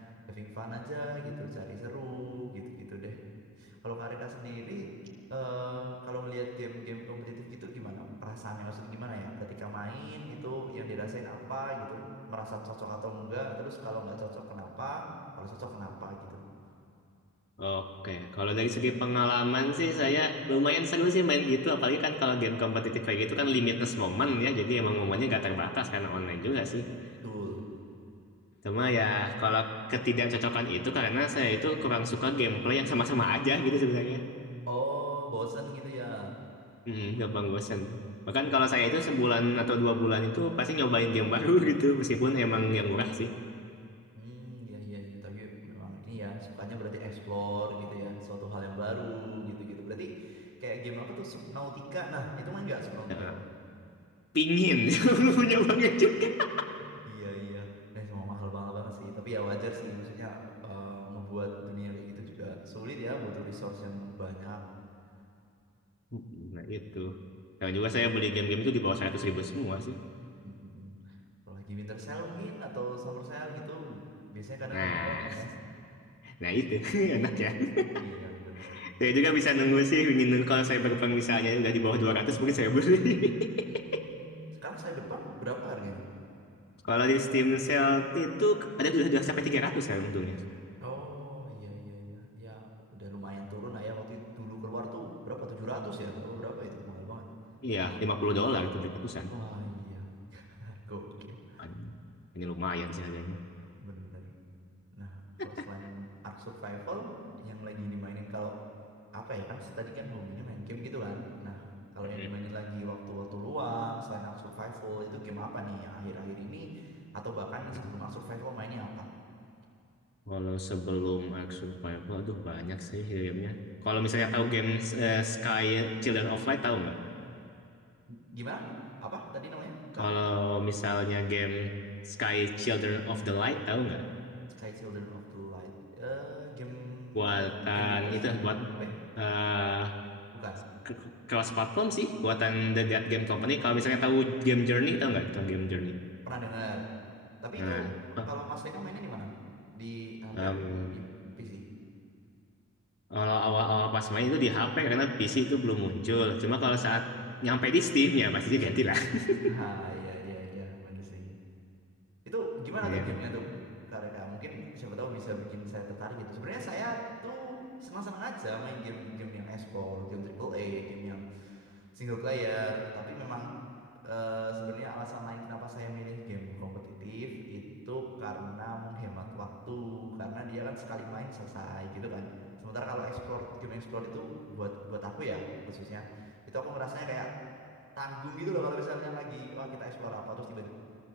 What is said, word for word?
having fun aja gitu, cari seru gitu-gitu deh. Kalau Kak Reka sendiri, eh, kalau melihat game-game kompetitif gitu gimana? Perasaannya maksudnya gimana ya? Ketika main itu yang dirasain apa gitu? Merasa cocok atau enggak? Terus kalau nggak cocok kenapa? Kalau cocok kenapa gitu? Oke, kalau dari segi pengalaman sih saya lumayan seru sih main gitu, apalagi kan kalau game kompetitif kayak gitu kan limitless moment ya, jadi emang momennya gak terbatas karena online juga sih. Betul. Cuma ya kalau ketidakcocokan itu karena saya itu kurang suka gameplay yang sama-sama aja gitu sebenarnya. Oh, bosan gitu ya. Hmm, gampang bosan. Bahkan kalau saya itu sebulan atau dua bulan itu pasti nyobain game baru gitu, meskipun emang yang murah sih. Hmm, iya iya iya. Tapi memang ini ya sukanya berarti explore gitu ya, suatu hal yang baru gitu-gitu. Berarti kayak game apa tuh Subnautica. Nah, itu mah enggak Subnautica. Nah, pingin, punya banget juga. Iya iya. Eh semua mahal banget banget sih. Tapi ya wajar sih, maksudnya eh, membuat dunia kayak gitu juga sulit ya, butuh resource yang banyak. Nah itu. Nah juga saya beli game-game itu di bawah seratus ribu semua sih. Hmm. Kalau lagi winter sale mungkin atau summer sale gitu, biasanya kadang ada Nah, promo. nah itu enak ya. Iya benar. Saya juga bisa nunggu sih, ingin kalau saya berperan misalnya udah di bawah dua ratus mungkin saya beli. Sekarang saya depan berapa harganya? Kalau di Steam Sale itu ada sudah, sudah sampai tiga ratus ya untungnya. Oh iya iya iya. Ya udah lumayan turun lah ya, waktu itu dulu keluar tuh berapa? Tujuh ratus ya? Oh, berapa itu? Mahal banget. Iya, lima puluh dolar itu beli ratusan. Wah iya. Gokil. Ini lumayan sih harganya. Bener. Nah, kalau selain Ark Survival yang lagi dimainin, kalau apa ya, kan tadi kan hobinya main game gitu kan. Nah, kalau yang Hmm. dimainin lagi waktu-waktu luang selain Ark Survival itu game apa nih yang akhir-akhir ini atau bahkan sebelum Ark Survival mainnya apa? Kalau sebelum Ark Survival, aduh banyak sih gamenya. Kalau misalnya tahu game eh, Sky Children of Light tahu nggak? Gimana? Apa tadi namanya? Kak? Kalau misalnya game Sky Children of the Light tahu nggak? Sky Children of the Light. Eh, game game Buatan itu buat apa ya? eh, Bukan. cross platform sih, buatan The Dead Game Company. Kalau misalnya tahu Game Journey tahu nggak? Tahu Game Journey? Pernah dengar. Tapi itu Nah, kalau Mas Reka mainnya di mana? Di H P atau di em, P C? kalau awal-awal pas main itu di H P karena P C itu belum muncul. Cuma kalau saat nyampe di Steam ya pasti ganti lah. Ah iya iya iya bener sih. Itu gimana tuh gamenya Iya. tuh? Karena mungkin siapa tahu bisa bikin saya tertarik gitu. Sebenarnya saya tuh senang-senang aja main game-game yang explore, game triple A, game yang single player. Tapi memang eh, sebenarnya alasan lain kenapa saya milih game kompetitif itu karena menghemat waktu. Karena dia kan sekali main selesai gitu kan. Sementara kalau explore, game explore itu buat buat aku ya khususnya, itu aku ngerasanya kayak tanggung gitu loh kalau misalnya lagi wah kita explore apa terus tiba-tiba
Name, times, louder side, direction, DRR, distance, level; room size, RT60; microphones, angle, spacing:
voice 1, 0.3-3.2 3.6-5.0 5.3-15.1 15.4-16.4 27.2-27.6 34.7-36.4 38.3-38.5 44.1-53.3 56.5-64.7 70.4-71.0 71.5-75.5 78.0-78.8 83.7-86.1 90.8-97.3 99.3-101.7 102.5-102.6 103.7-104.3 104.9-108.6 109.1-111.7 111.9-119.1 128.1-128.7 129.0-130.1 134.6-137.2 137.7-138.2 138.8-139.0 140.3-140.6 146.2-146.9 147.4-147.9 148.3-149.3 149.7-151.1 151.4-151.7 159.5-161.4 162.3-163.5 163.9-173.6 174.0-182.3 182.6-187.4 188.0-190.7, right 1 dB, 60° right, 1 dB, 4.6 m, -39 dB
voice 2, 17.6-26.9 28.6-34.2 36.9-38.0 38.3-43.3 53.1-53.4 54.3-56.5 66.1-67.1 67.6-70.0 74.7-75.3 76.2-77.9 78.6-84.0 86.9-90.4 97.6-99.3 101.6-101.9 102.4-103.4 105.4-105.6 112.1-112.3 120.3-123.6 123.8-126.9 130.0-131.7 132.2-134.0 137.1-138.7 139.2-139.9 140.9-141.0 141.3-146.0 147.6-147.9 148.2-148.3 150.3-151.0 153.1-157.1 157.4-159.6 162.8-163.0, left 2 dB, 50° left, 2 dB, 2.0 m, -28 dB
29.0 x 21.0 x 7.7 m, 2.5 s
head